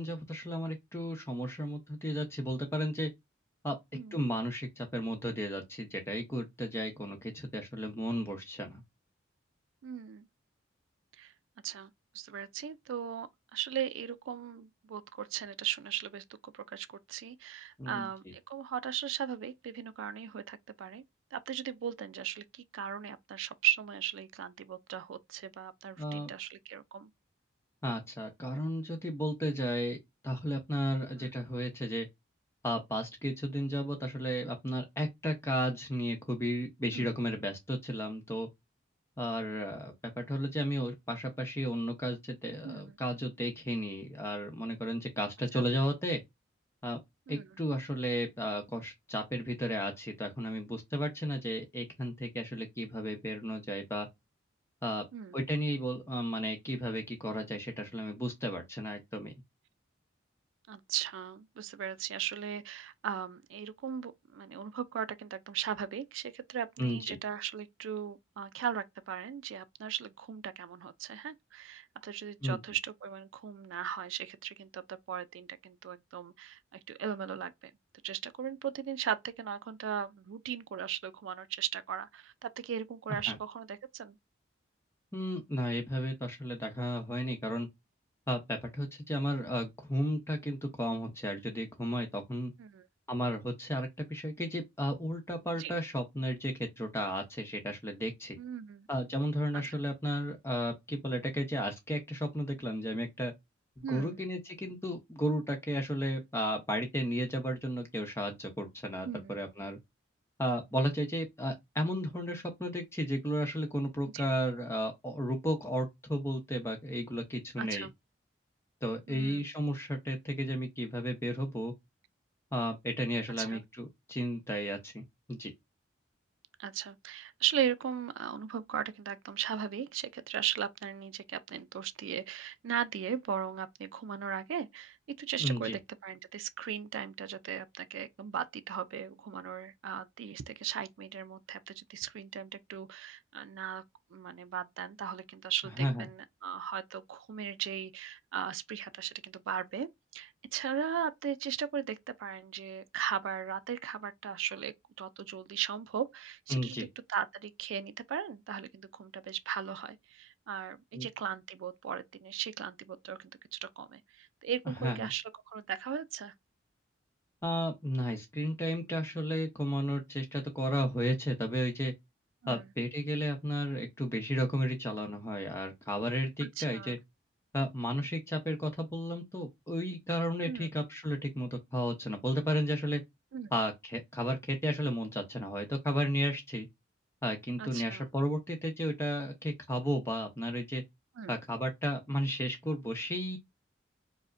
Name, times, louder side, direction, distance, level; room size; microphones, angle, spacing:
voice 1, 0.0-3.1 3.6-3.7 4.1-8.8 17.8-18.1 26.0-26.3 27.8-30.0 30.2-32.1 32.6-38.5 39.2-46.2 46.8-47.0 47.3-54.1 54.8-55.0 55.3-59.3 66.8-67.2 72.4-72.6 83.1-83.4 85.1-87.7 88.3-92.5 93.1-98.4 98.9-103.3 103.8-109.8 110.4-117.9 118.8-121.7 122.5-125.0 125.3-125.5 135.4-135.8 145.8-146.0 156.5-156.9 160.9-161.1 164.8-165.1 167.4-171.9 172.5-177.0 177.5-183.0 183.5-186.7 187.2-190.8 191.3-193.4, equal, 15° left, 0.7 m, -34 dB
voice 2, 3.9-4.3 9.8-10.3 11.2-11.3 11.6-21.0 21.3-27.1 31.2-31.3 36.9-37.1 42.6-43.0 45.5-45.6 47.3-47.5 55.1-55.3 60.7-77.5 78.0-84.2 92.6-92.8 95.6-95.7 98.4-98.9 103.8-104.2 109.0-109.4 114.1-114.3 117.6-117.9 119.1-119.4 123.4-123.6 126.6-143.8 144.1-166.3 172.4-172.7 176.4-176.9 180.5-180.7 183.3-183.5 187.6-188.0 191.2-191.3, right 9 dB, 85° right, 0.3 m, -37 dB
4.9 x 2.1 x 2.5 m
head